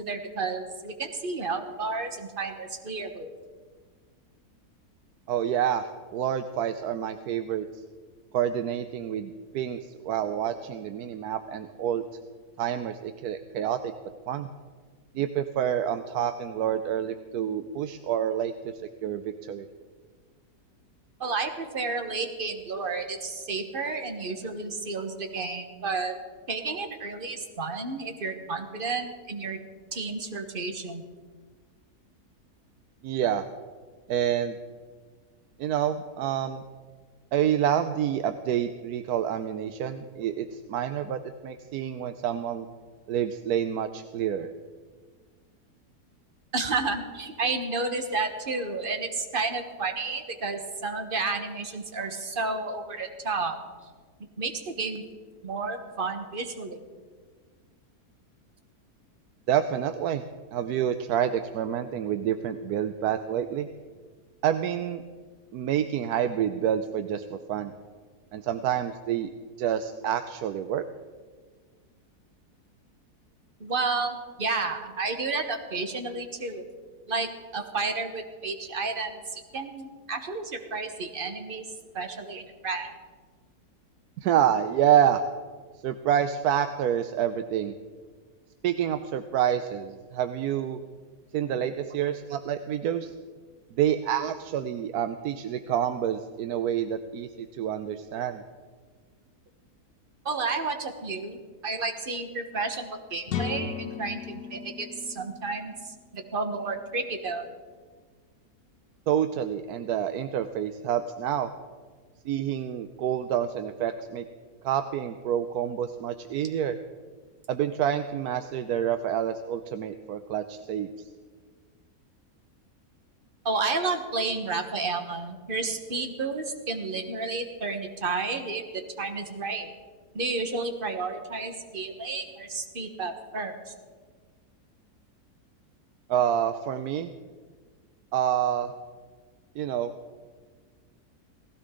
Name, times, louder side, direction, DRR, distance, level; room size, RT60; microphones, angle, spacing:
voice 1, 0.0-3.3 21.2-26.1 26.5-29.6 29.9-31.0 46.5-53.6 54.4-55.0 55.4-56.8 73.6-76.6 77.1-81.6 81.9-82.9 100.2-107.4 123.4-129.7 130.1-133.7, right 3 dB, 35° right, 6 dB, 1.4 m, -31 dB
voice 2, 5.3-7.8 8.3-12.0 12.6-13.9 14.3-14.5 15.1-18.7 19.0-19.7 33.0-33.5 34.1-34.6 35.6-36.6 37.3-42.7 43.1-44.5 59.5-60.2 60.5-63.7 64.4-65.0 65.5-67.7 68.3-69.3 69.6-70.8 84.2-85.2 85.8-87.7 88.6-90.8 91.3-93.1 93.7-98.4 109.1-111.5 112.2-114.2 114.6-116.8 117.5-120.9 136.1-137.1 138.1-138.7 139.6-139.9, right 10 dB, 80° right, 9 dB, 1.1 m, -28 dB
sound 1, 103.3-107.1, left 7 dB, 70° left, 1.2 m, -36 dB
18.0 x 16.0 x 3.8 m, 1.5 s
omnidirectional pair, 1.7 m